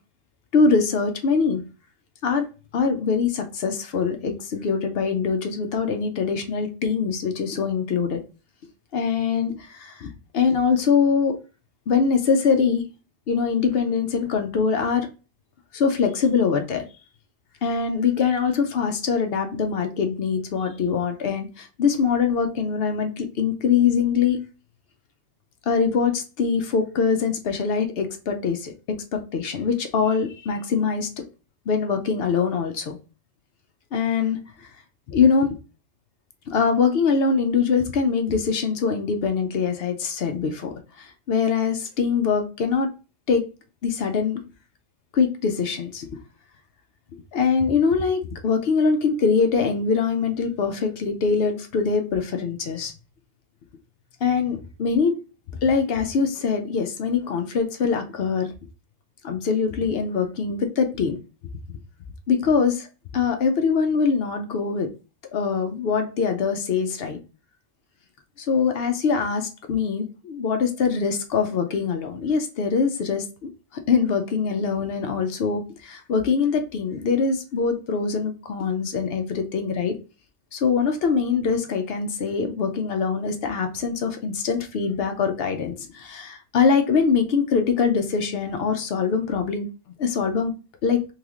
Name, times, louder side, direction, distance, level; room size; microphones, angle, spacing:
voice 1, 0.5-1.6 2.2-2.5 2.7-8.2 8.9-11.4 11.9-12.8 13.3-15.1 15.7-16.8 17.6-24.4 25.7-31.1 31.7-33.0 33.9-34.7 35.1-35.6 36.5-42.9 43.3-43.4 43.8-44.4 45.1-46.1 47.3-52.9 54.2-55.1 55.6-58.5 59.2-61.2 62.3-62.9 63.1-64.9 65.3-67.2 68.4-80.0 80.5-89.7 90.0-90.5 90.8-91.0, left 5 dB, 65° left, 0.7 m, -23 dB
3.2 x 3.1 x 2.4 m
omnidirectional pair, 1.3 m